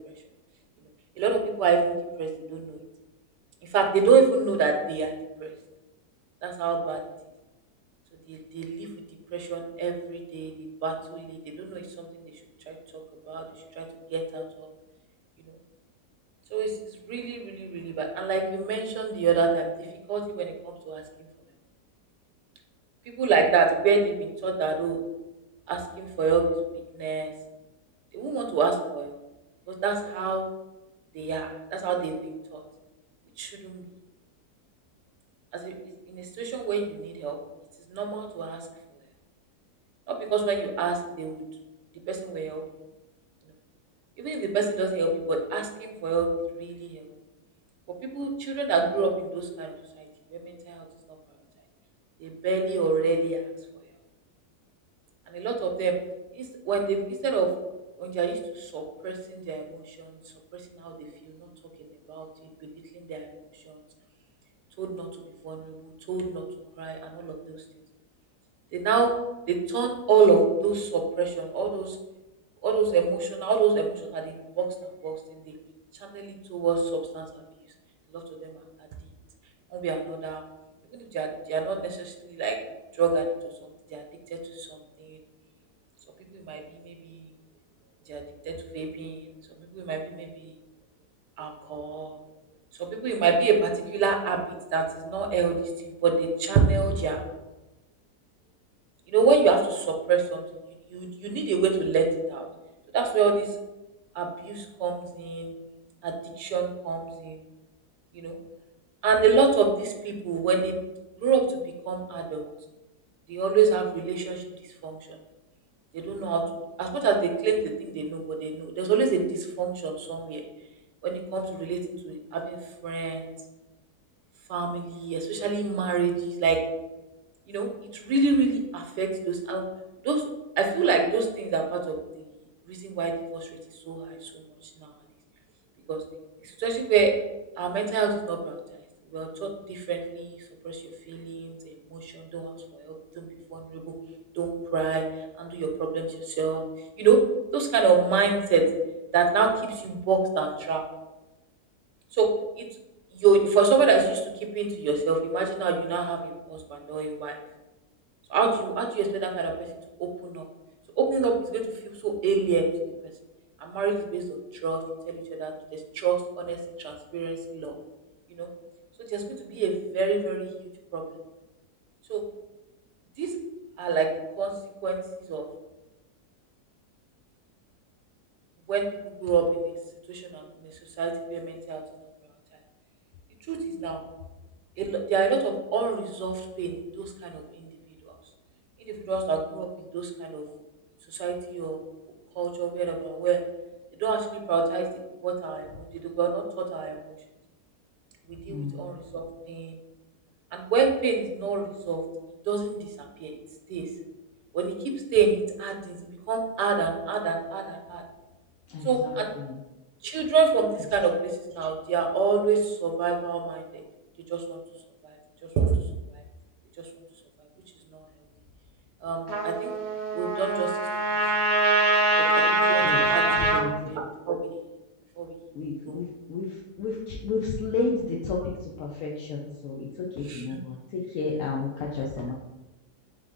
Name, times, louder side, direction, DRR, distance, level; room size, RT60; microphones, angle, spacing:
voice 1, 1.2-2.8 3.7-5.1 5.4-5.5 6.4-7.0 8.3-8.9 9.3-10.5 10.8-12.2 12.7-12.8 13.3-13.4 13.8-13.9 14.1-14.7 16.5-16.7 17.1-19.7 20.1-21.0 23.2-25.0 25.7-26.5 26.9-27.3 28.1-29.1 29.7-30.4 31.1-32.6 33.4-33.8 35.5-35.7 36.1-37.4 37.9-38.6 40.1-41.4 42.1-42.6 44.2-46.3 46.6-47.1 48.1-50.8 52.2-53.4 55.3-56.0 56.4-57.5 58.0-60.1 60.8-60.9 61.2-61.3 62.1-62.3 62.9-63.3 63.6-63.8 64.8-65.1 65.4-66.4 66.8-67.6 68.7-69.1 69.5-72.0 72.6-74.7 75.0-75.1 75.5-75.6 76.0-77.2 78.1-78.6 79.7-80.4 80.9-82.6 83.0-83.3 83.9-84.0 84.3-84.7 85.0-85.2 86.3-87.2 88.1-89.2 89.7-90.5 91.4-92.2 92.8-94.4 94.7-95.6 95.8-97.2 99.1-100.4 100.9-102.5 102.9-103.5 104.2-105.5 106.0-107.4 108.1-108.4 109.0-110.8 111.2-111.4 111.9-112.4 113.3-114.4 114.8-115.0 115.9-116.4 116.8-120.4 121.0-122.6 122.8-123.3 124.5-126.6 127.5-129.6 130.0-130.2 130.6-132.0 132.7-133.5 133.9-134.3 134.8-134.9 135.9-136.0 136.6-137.1 137.6-138.6 139.1-140.4 140.6-143.9 144.4-145.1 145.4-146.6 147.0-147.2 147.5-148.7 149.1-150.8 152.2-152.3 152.6-152.7 153.1-157.4 158.3-159.5 160.0-160.4 161.0-161.7 162.0-162.7 163.6-167.8 168.3-168.5 169.0-170.5 170.9-171.0 172.1-172.2 173.2-173.3 173.8-174.1 174.4-174.5 174.8-175.0 175.3-175.5 178.7-178.9 179.2-179.7 180.1-180.7 181.0-181.8 183.5-184.0 184.8-187.7 188.0-188.1 188.8-189.7 189.9-190.4 191.2-191.8 192.4-193.4 194.0-194.9 195.2-197.0 198.3-199.7 200.5-202.0 202.5-203.3 203.7-203.9 204.5-206.0 206.3-208.0 208.8-209.3 210.0-213.8 214.3-214.6 215.0-215.2 215.6-215.7 216.8-216.9 217.9-218.0 219.0-219.7 220.1-220.7 222.3-223.5 223.8-224.6 225.2-225.3 225.9-226.0 230.2-230.5, right 5 dB, 85° right, 4 dB, 1.2 m, -27 dB
voice 2, 198.5-198.9 208.7-209.1 209.4-209.5 222.8-223.0 223.3-223.7 225.6-226.5 226.8-228.5 228.8-232.4, left 4 dB, 70° left, -1 dB, 0.8 m, -31 dB
Trumpet, 219.3-223.6, right 2 dB, 55° right, 0.8 m, -23 dB
3.6 x 3.5 x 3.5 m, 1.0 s
omnidirectional pair, 1.8 m